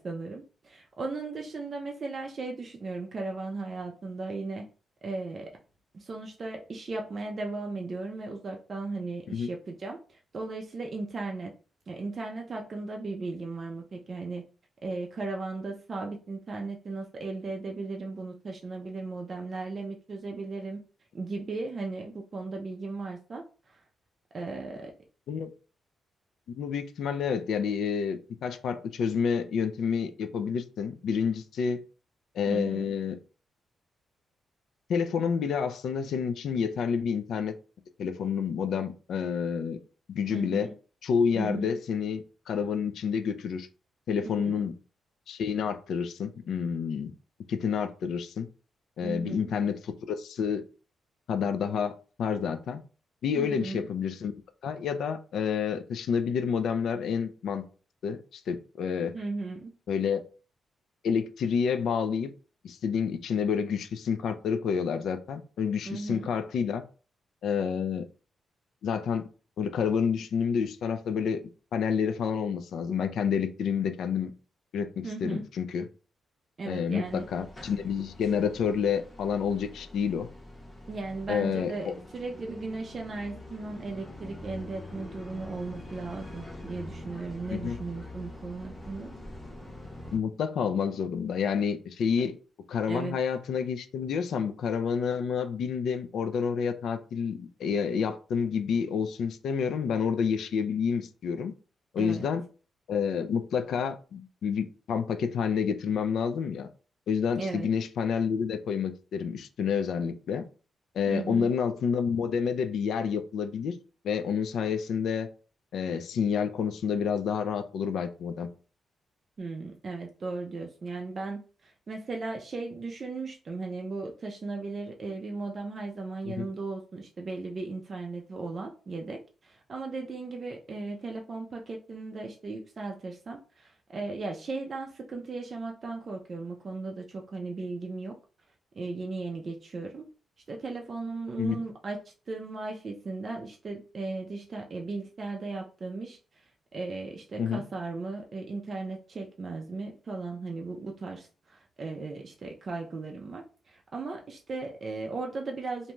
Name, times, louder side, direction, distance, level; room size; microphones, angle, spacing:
voice 1, 0.0-4.7 5.0-5.5 5.9-11.5 11.9-14.4 14.8-20.8 21.1-23.8 24.3-24.9 32.5-32.9 40.3-40.7 41.3-41.8 44.2-44.7 49.0-49.5 53.3-53.8 59.1-59.7 65.9-66.3 75.0-75.4 76.6-77.3 80.9-89.1 92.9-93.2 102.0-102.3 107.4-107.7 111.1-111.5 119.4-138.1 138.7-140.1 140.5-146.4 146.7-155.9, right 3 dB, 40° right, 0.4 m, -36 dB
voice 2, 26.5-31.8 32.3-33.2 34.9-37.5 38.0-39.8 40.1-40.7 41.0-43.7 44.1-44.7 45.3-47.1 47.5-48.5 49.0-50.6 51.3-52.8 53.2-54.3 54.6-57.6 58.0-59.1 59.9-60.2 61.0-62.3 62.6-66.8 67.4-68.1 68.8-69.3 69.6-71.4 71.7-74.3 74.7-75.9 76.7-80.3 81.3-81.9 87.5-87.8 90.1-92.4 92.7-101.5 101.9-102.4 102.9-106.7 107.1-110.5 110.9-113.7 114.0-115.3 115.7-118.5 126.2-126.5 141.4-141.6 147.4-147.6, left 6 dB, 75° left, 0.3 m, -29 dB
sound 1, 77.0-90.2, left 1 dB, 20° left, 0.7 m, -44 dB
2.6 x 2.2 x 3.0 m
cardioid pair, 140°, 0 cm